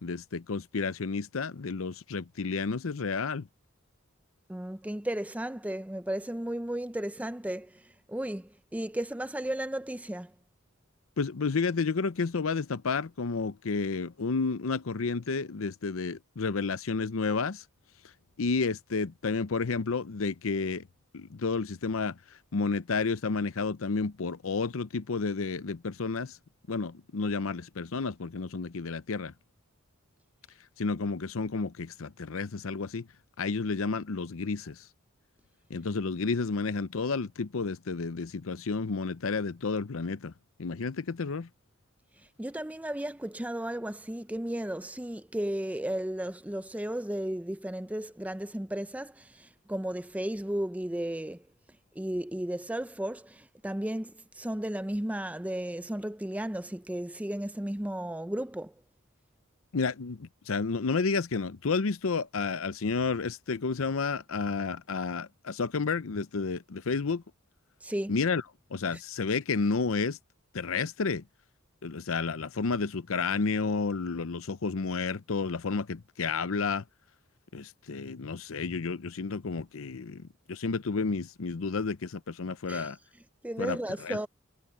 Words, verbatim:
este, conspiracionista de los reptilianos es real. Mm, qué interesante, me parece muy, muy interesante. Uy, ¿y qué se más salió en la noticia? Pues, pues fíjate, yo creo que esto va a destapar como que un- una corriente de, este, de revelaciones nuevas y este, también, por ejemplo, de que todo el sistema monetario está manejado también por otro tipo de, de- de personas, bueno, no llamarles personas porque no son de aquí de la Tierra, sino como que son como que extraterrestres, algo así. A ellos les llaman los grises. Y entonces los grises manejan todo el tipo de, este, de, de situación monetaria de todo el planeta. Imagínate qué terror. Yo también había escuchado algo así, qué miedo, sí, que eh, los, los C E Os de diferentes grandes empresas, como de Facebook y de, y, y de Salesforce, también son de la misma, de, son reptilianos y que siguen ese mismo grupo. Mira, o sea, no, no me digas que no. ¿Tú has visto a- al señor, este, ¿cómo se llama? A, a- a Zuckerberg de, este, de, de Facebook. Sí, Míralo. O sea, se ve que no es terrestre. O sea, la, la forma de su cráneo, lo- los ojos muertos, la forma que, que habla. Este, no sé, yo, yo, yo siento como que yo siempre tuve mis, mis dudas de que esa persona fuera, tienes fuera razón. terrestre.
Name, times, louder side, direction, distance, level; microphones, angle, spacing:
voice 1, 0.0-3.5 11.2-17.6 18.4-20.9 21.1-22.2 22.5-26.4 26.7-29.3 30.8-33.1 33.4-34.8 35.7-40.3 40.6-41.5 59.7-67.2 68.1-68.4 68.7-70.2 70.5-71.2 71.8-76.8 77.5-83.0 83.6-83.8 84.0-84.3, left 4 dB, 75° left, 0.7 m, -31 dB
voice 2, 4.5-10.3 42.4-51.5 52.0-58.7 67.8-68.1 82.7-82.9 83.4-84.3, right 1 dB, 5° right, 0.5 m, -34 dB
head